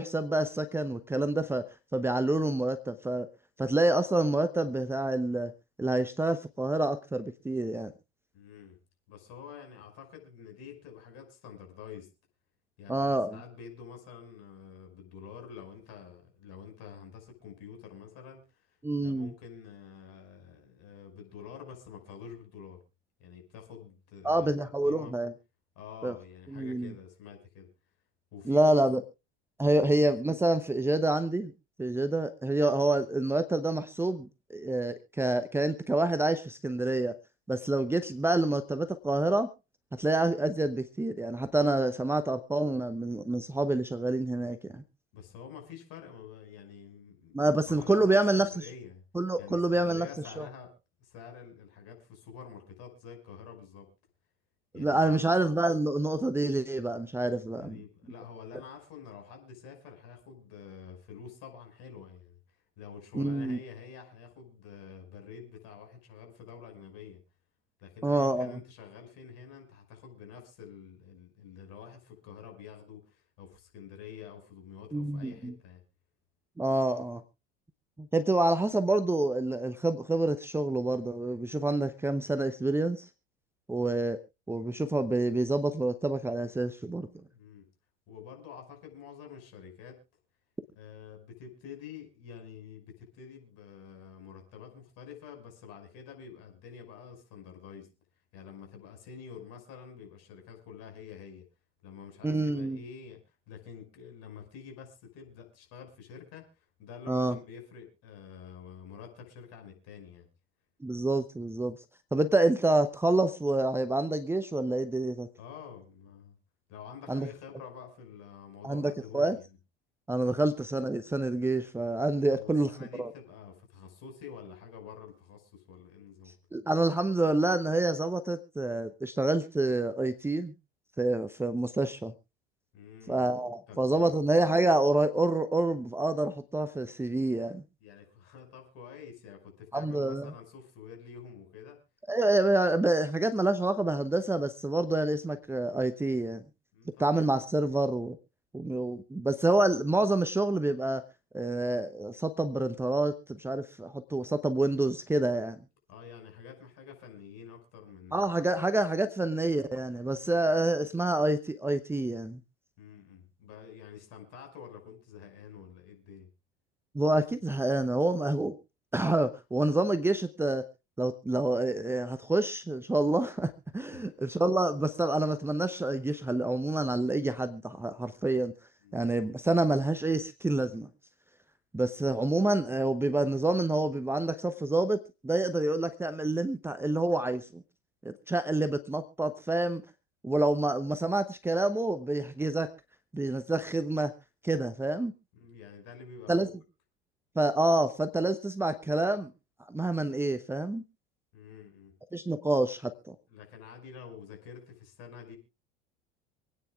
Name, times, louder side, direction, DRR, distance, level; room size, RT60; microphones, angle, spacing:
voice 1, 0.0-1.6 1.9-3.3 3.6-5.5 5.8-7.9 12.9-13.4 18.8-19.3 24.2-25.3 26.0-26.1 26.5-26.9 28.5-29.0 29.6-31.5 31.8-37.1 37.5-39.5 40.0-44.8 47.3-48.7 49.1-50.1 50.4-50.5 54.7-57.8 63.1-63.6 68.0-68.6 74.9-75.5 76.6-77.2 78.0-83.1 83.7-84.2 84.5-87.1 102.2-102.8 107.1-107.4 110.8-111.8 112.1-115.3 117.1-117.3 118.6-119.4 120.1-122.7 123.0-123.1 126.5-130.5 131.0-132.1 133.1-137.6 139.7-140.3 142.1-146.4 147.0-148.2 148.5-151.0 151.3-155.6 158.1-162.4 166.9-168.6 168.9-170.6 171.0-178.5 178.9-180.9 181.7-187.6 188.0-189.8 190.2-192.7 193.1-194.1 194.4-195.1 196.3-196.5 197.4-199.3 199.7-200.8 202.1-203.1, right 2 dB, 10° right, 10 dB, 0.9 m, -28 dB
voice 2, 8.3-8.8 9.1-12.1 12.8-22.8 23.2-24.5 24.8-25.1 25.8-27.7 28.3-29.0 29.8-30.0 45.1-49.0 49.4-50.7 51.0-53.9 54.7-55.2 57.5-62.4 62.8-67.2 67.8-75.8 87.3-87.7 88.1-90.0 90.8-97.9 98.3-101.4 101.8-110.3 115.4-116.4 116.7-119.6 120.3-120.4 122.3-126.3 132.7-133.2 133.7-134.3 137.8-141.8 146.7-147.1 155.9-158.5 160.3-160.7 162.8-166.3 167.4-167.5 173.9-174.1 178.8-179.0 195.4-196.5 201.3-201.9 203.3-205.4, left 7 dB, 55° left, 3 dB, 5.7 m, -48 dB
27.0 x 9.5 x 2.4 m, 0.29 s
hypercardioid pair, 80°, 31 cm